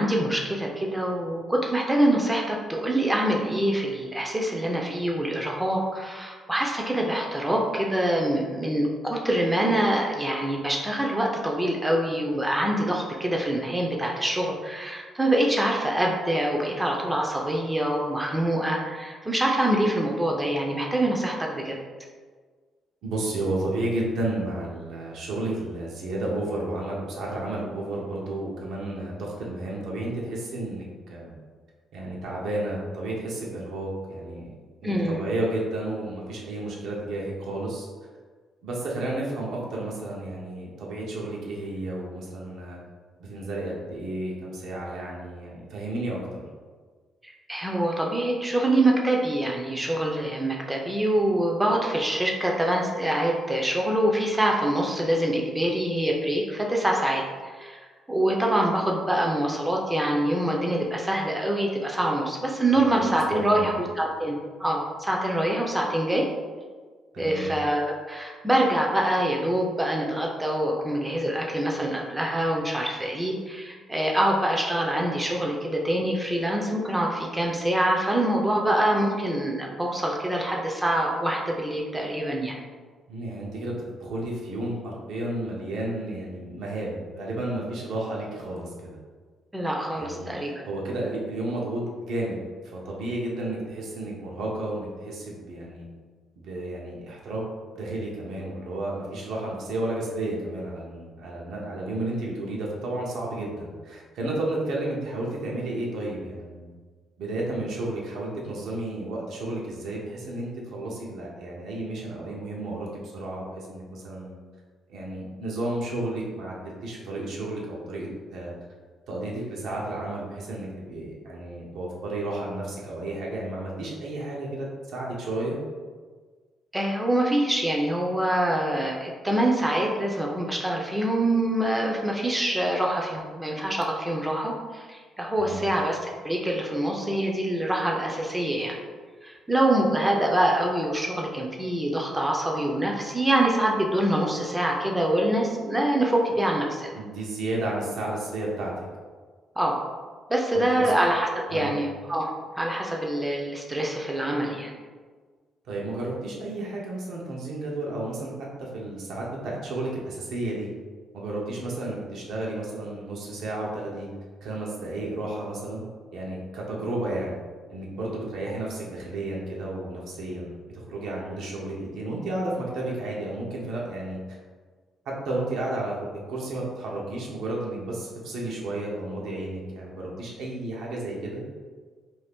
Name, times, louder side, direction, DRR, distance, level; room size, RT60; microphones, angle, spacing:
voice 1, 0.0-21.8 34.8-35.2 47.2-57.8 58.1-66.3 67.2-82.6 89.5-90.5 126.7-138.8 139.2-146.9 149.6-149.8 150.3-152.3 152.6-154.7, right 1 dB, 10° right, -1 dB, 0.5 m, -25 dB
voice 2, 23.0-31.4 31.9-34.5 34.8-37.9 38.6-42.8 43.2-46.4 62.7-63.7 67.1-67.5 83.1-83.7 84.0-89.0 89.9-90.3 90.6-95.9 96.4-97.4 97.7-106.7 107.2-114.4 114.9-118.5 119.1-125.6 135.4-135.6 146.9-148.8 150.5-150.9 151.5-151.7 155.7-160.7 161.1-164.1 164.4-165.8 166.1-167.4 167.7-174.4 175.1-176.0 176.3-181.4, right 2 dB, 75° right, -3 dB, 0.7 m, -32 dB
2.6 x 2.4 x 3.4 m, 1.5 s
cardioid pair, 90°, 0 cm